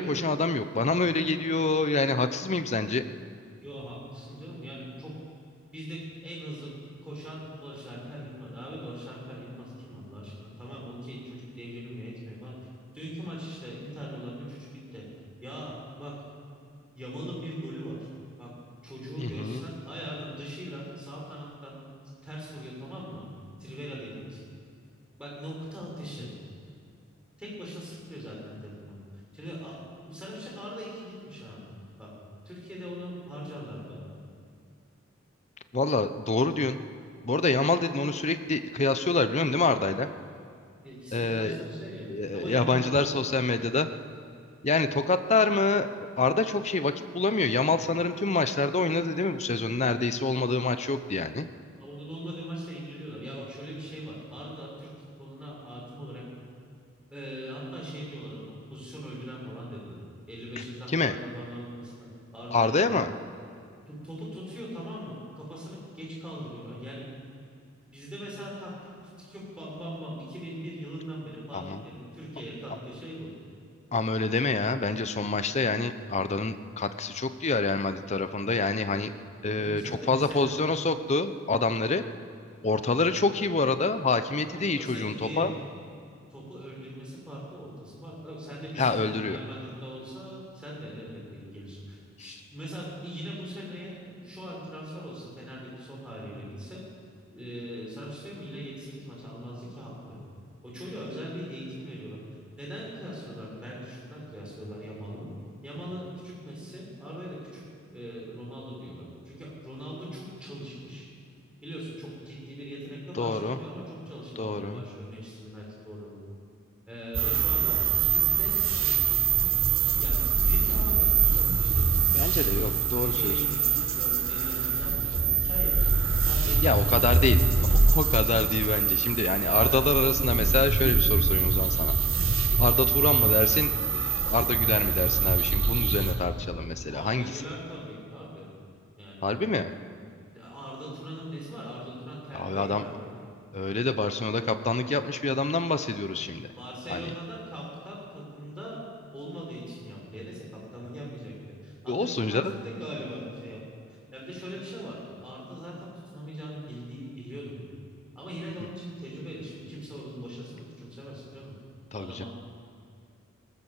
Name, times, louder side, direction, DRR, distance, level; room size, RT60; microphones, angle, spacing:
voice 1, 0.0-3.0 19.2-19.6 35.7-36.8 37.2-40.1 41.1-41.6 42.1-43.9 44.6-51.5 60.6-61.2 62.5-63.1 71.5-71.8 73.9-79.1 79.4-82.0 82.6-85.5 88.8-89.4 92.2-92.4 113.1-113.6 114.4-114.8 122.1-123.4 126.6-131.9 132.6-137.4 139.2-139.7 142.3-142.8 143.5-146.5 146.9-147.1 151.9-152.5 161.9-162.2, left 3 dB, 35° left, 11 dB, 0.8 m, -27 dB
voice 2, 3.6-5.1 5.7-6.7 7.0-12.5 12.9-15.0 15.4-16.1 16.9-18.1 18.4-18.5 18.8-21.8 22.2-23.3 23.6-24.4 25.2-26.3 27.4-29.0 29.3-29.8 30.1-31.6 32.0-32.1 32.4-34.1 40.8-43.1 51.8-54.9 55.2-56.2 57.1-60.0 60.3-62.1 62.3-62.8 63.9-67.1 67.8-73.3 78.9-79.0 79.4-80.5 84.5-85.5 86.3-96.8 97.3-100.2 100.6-102.2 102.6-105.3 105.6-107.6 107.9-111.0 111.6-116.2 116.9-117.7 118.0-118.9 119.9-121.9 122.3-125.7 126.3-127.8 129.4-129.8 136.9-138.5 139.0-139.4 140.3-143.2 146.6-148.8 149.1-151.3 151.6-153.6 154.1-157.7 158.1-161.5 161.9-162.3, equal, 5° right, -5 dB, 6.6 m, -40 dB
sound 1, 117.1-136.1, right 5 dB, 80° right, 1.9 m, -24 dB
19.0 x 18.5 x 7.4 m, 2.3 s
head